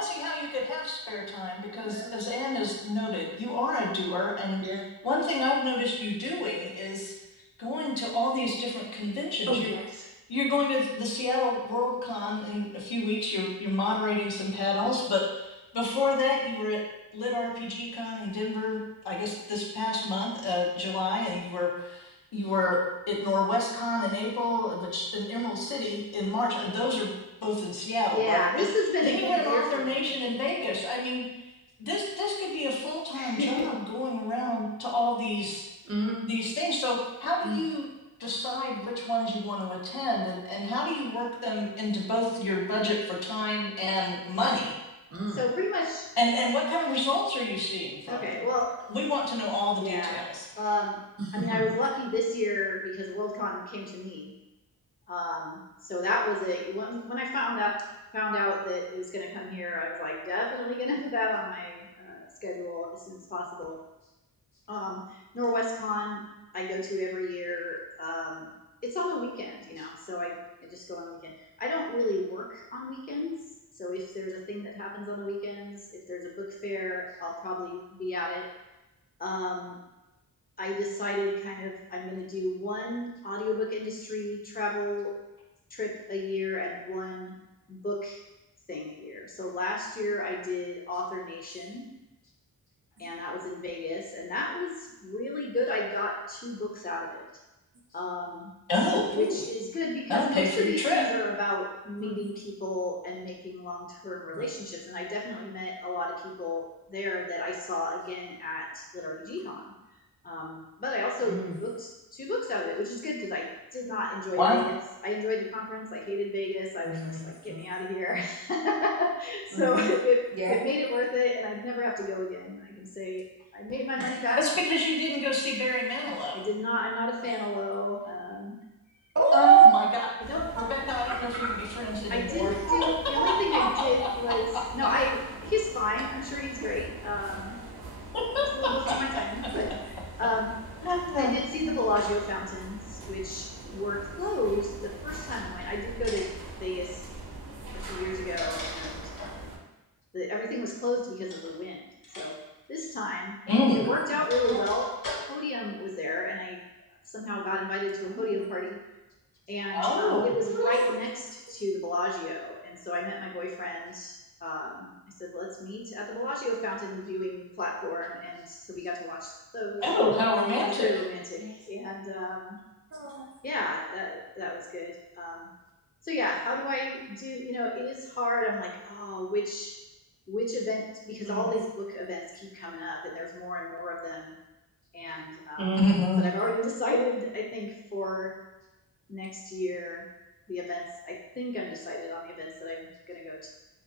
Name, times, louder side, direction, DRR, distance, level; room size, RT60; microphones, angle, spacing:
voice 1, 0.0-4.6 5.0-7.1 7.6-9.7 10.3-16.8 17.1-22.8 23.1-27.2 27.4-28.7 29.0-31.2 31.8-35.7 36.2-37.9 38.2-44.8 46.2-48.3 48.9-50.5 98.7-99.2 100.1-101.1 114.4-114.7 124.4-126.5 127.3-127.4 129.3-130.1 130.6-132.5 133.7-134.1 138.1-138.5 138.9-139.0 140.8-141.3 153.5-153.8 159.7-160.3 169.8-170.9 185.8-186.3, left 2 dB, 80° left, -2 dB, 0.8 m, -29 dB
voice 2, 1.8-2.2 4.6-4.8 9.5-10.1 35.8-36.3 37.4-37.6 45.1-45.4 51.2-51.6 93.0-93.1 99.2-99.4 102.0-102.2 104.3-104.5 111.2-111.6 116.8-117.7 118.1-118.2 119.5-119.9 120.3-120.6 124.0-124.2 129.1-129.7 130.6-130.7 131.0-131.5 132.7-132.8 133.2-133.9 136.6-136.7 138.9-139.0 139.5-139.6 141.9-142.1 153.8-154.2 154.4-154.6 158.0-158.3 160.5-160.9 171.4-171.5 172.9-173.3 181.2-181.5 185.6-185.8, right 5 dB, 40° right, -2 dB, 0.6 m, -26 dB
voice 3, 28.1-29.6 29.9-30.0 33.1-33.7 45.4-46.1 48.1-48.7 49.8-50.2 50.6-51.0 51.3-54.3 55.1-55.6 55.8-57.7 58.1-63.8 64.7-66.2 66.5-68.5 68.9-70.4 70.6-71.3 71.6-73.3 73.8-75.8 76.1-78.4 79.2-79.8 80.6-85.1 85.7-87.3 87.7-88.2 88.7-91.8 93.0-94.7 95.0-97.2 97.9-98.5 99.1-109.6 110.2-114.8 115.0-120.2 120.5-123.2 123.5-124.4 126.3-128.5 130.3-130.4 132.1-134.5 134.7-137.6 138.5-139.7 140.2-140.5 141.2-143.5 143.7-146.3 146.6-146.9 147.8-149.5 150.1-151.8 152.2-152.3 152.7-153.3 153.7-154.9 155.2-156.6 157.1-158.8 159.5-161.1 161.5-164.9 165.2-169.8 170.6-172.6 173.4-175.5 176.0-179.7 180.3-184.3 184.9-185.7 186.2-188.3 189.1-190.0 190.5-193.5, left 2 dB, 25° left, -2 dB, 0.5 m, -32 dB
sound 1, 130.2-149.6, right 2 dB, 80° right, 0.7 m, -42 dB
sound 2, 145.3-145.7 146.0-146.5 147.9-149.4 151.2-151.5 152.0-152.3 152.6-152.7 153.6-155.6, left 1 dB, 55° left, 1.1 m, -40 dB
2.9 x 2.7 x 2.6 m, 0.99 s
wide cardioid pair, 125°, 37 cm